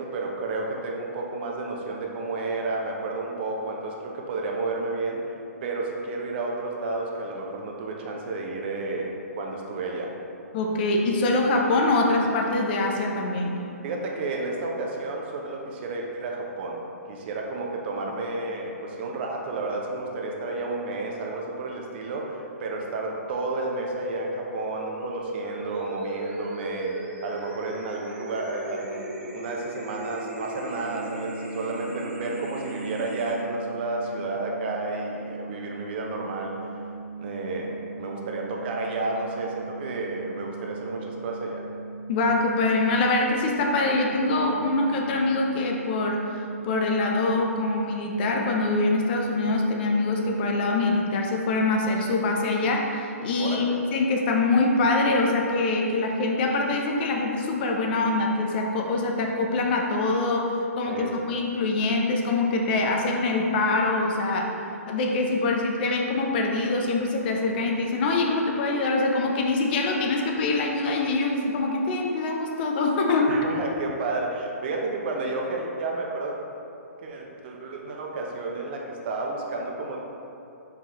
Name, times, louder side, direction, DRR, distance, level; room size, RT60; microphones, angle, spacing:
voice 1, 0.0-5.2 5.6-10.1 13.8-36.6 37.2-41.6 53.4-53.7 60.9-61.1 73.3-76.4 77.0-80.0, right 2 dB, 40° right, 0 dB, 0.6 m, -31 dB
voice 2, 10.5-13.6 42.1-46.2 46.6-53.6 53.9-64.5 64.9-73.3, left 2 dB, 40° left, 1 dB, 0.5 m, -24 dB
sound 1, 23.3-33.3, right 1 dB, 15° right, 0.9 m, -37 dB
sound 2, 30.8-49.5, right 4 dB, 85° right, 0.7 m, -39 dB
4.6 x 3.7 x 2.9 m, 2.7 s
figure-of-eight pair, 130°, 8 cm